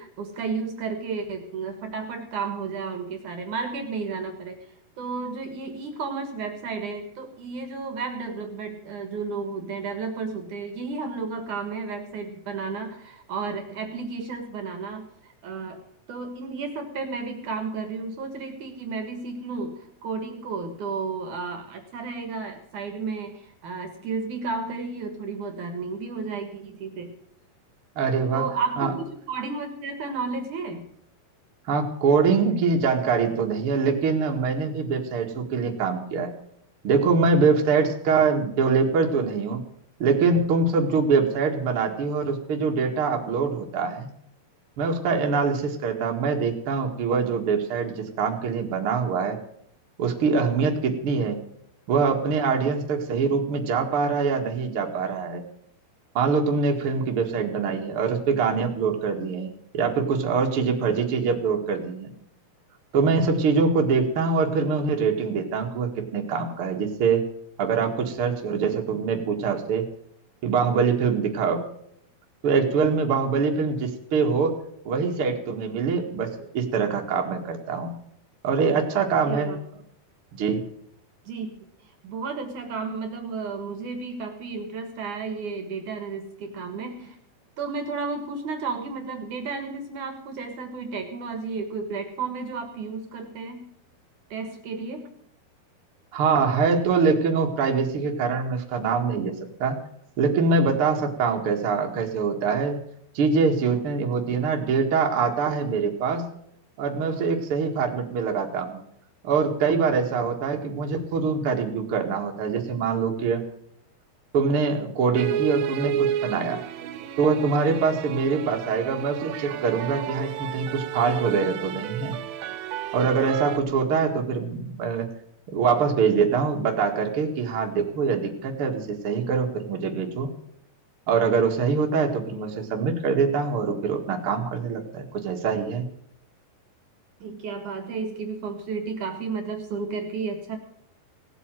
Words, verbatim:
उसका यूज़ करके फटाफट काम हो जाए, उनके सारे मार्केट नहीं जाना पड़े। तो जो ये ई कॉमर्स वेबसाइट है, तो ये जो वेब डेवलपमेंट जो लोग होते हैं, डेवलपर्स होते हैं, यही हम लोग का काम है, वेबसाइट बनाना और एप्लीकेशंस बनाना। तो इन ये सब पे मैं भी काम कर रही हूँ। सोच रही थी कि मैं भी सीख लूँ कोडिंग को, तो अच्छा रहेगा, साइड में स्किल्स भी काम करेगी और थोड़ी बहुत अर्निंग भी हो जाएगी इसी से। अरे तो वाह। आपको हाँ कुछ कोडिंग वगैरह का नॉलेज है? हाँ, कोडिंग की जानकारी तो नहीं है, लेकिन मैंने भी वेबसाइट्सों के लिए काम किया है। देखो, मैं वेबसाइट्स का डेवलपर तो नहीं हूँ, लेकिन तुम सब जो वेबसाइट बनाती हो और उस पे जो डेटा अपलोड होता है, मैं उसका एनालिसिस करता हूँ। मैं देखता हूँ कि वह जो वेबसाइट जिस काम के लिए बना हुआ है, उसकी अहमियत कितनी है, वह अपने ऑडियंस तक सही रूप में जा पा रहा है या नहीं जा पा रहा है। मान लो तुमने एक फिल्म की वेबसाइट बनाई है और उस पर गाने अपलोड कर दिए हैं, या फिर कुछ और चीजें, फर्जी चीजें अपलोड कर दी हैं, तो मैं इन सब चीजों को देखता हूँ और फिर मैं उन्हें रेटिंग देता हूँ कि वह कितने काम का है। जिससे अगर आप कुछ सर्च करो, जैसे तुमने पूछा उससे कि बाहुबली फिल्म दिखाओ, तो एक्चुअल में बाहुबली फिल्म जिस पे हो वही साइट तुम्हें मिले, बस इस तरह का काम मैं करता हूँ, और ये अच्छा काम अरे है। वाह जी। जी, बहुत अच्छा काम, मतलब अ, मुझे भी काफ़ी इंटरेस्ट आया ये डेटा एनालिसिस के काम में। तो मैं थोड़ा बहुत पूछना चाहूँगी, मतलब डेटा एनालिसिस में आप कुछ ऐसा कोई टेक्नोलॉजी, कोई प्लेटफॉर्म है जो आप यूज़ करते हैं टेस्ट के लिए? हाँ है तो, लेकिन वो प्राइवेसी के कारण मैं उसका नाम नहीं ले सकता। लेकिन मैं बता सकता हूँ कैसा कैसे होता है। चीजें ऐसी होती होती है ना, डेटा आता है मेरे पास और मैं उसे एक सही फॉर्मेट में लगाता हूँ। और कई बार ऐसा होता है कि मुझे खुद उनका रिव्यू करना होता है। जैसे मान लो कि तुमने कोडिंग की और तुमने कुछ बनाया, तो वह तुम्हारे पास से मेरे पास आएगा, मैं उसे चेक करूंगा कि हाँ इसमें कहीं कुछ फॉल्ट वगैरह तो नहीं है। और अगर ऐसा कुछ होता है तो फिर अ, वापस भेज देता हूँ बता करके कि हाँ देखो यह दिक्कत है, अब इसे सही करो, फिर मुझे भेजो। और अगर वो सही होता है तो फिर मैं उसे सबमिट कर देता हूँ और वो फिर अपना काम करने लगता है। कुछ ऐसा ही है। ये क्या बात है, इसकी भी फंक्शनलिटी काफ़ी, मतलब सुन करके ही अच्छा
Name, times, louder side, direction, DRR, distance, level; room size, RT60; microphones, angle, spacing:
voice 1, 0.0-4.6 5.0-15.8 16.1-27.1 28.3-30.9 79.3-79.6 81.3-87.2 87.6-93.7 94.3-95.1 137.2-140.6, right 4 dB, 60° right, 6 dB, 2.6 m, -32 dB
voice 2, 28.0-28.4 28.8-28.9 31.7-36.3 36.8-39.6 40.0-44.1 44.8-49.4 50.0-51.4 51.9-55.4 56.1-62.1 62.9-67.2 67.6-69.9 70.4-71.6 72.4-74.6 74.9-77.9 78.4-79.5 80.3-80.6 96.1-99.3 99.6-99.8 100.2-102.8 103.1-106.3 106.8-108.8 109.2-113.4 114.3-116.6 117.2-122.1 122.9-125.1 125.5-130.3 131.1-135.9, right 5 dB, 45° right, 2 dB, 2.2 m, -24 dB
sound 1, 115.1-123.6, right 11 dB, 85° right, 2.5 m, -32 dB
17.5 x 8.3 x 7.6 m, 0.71 s
omnidirectional pair, 4.2 m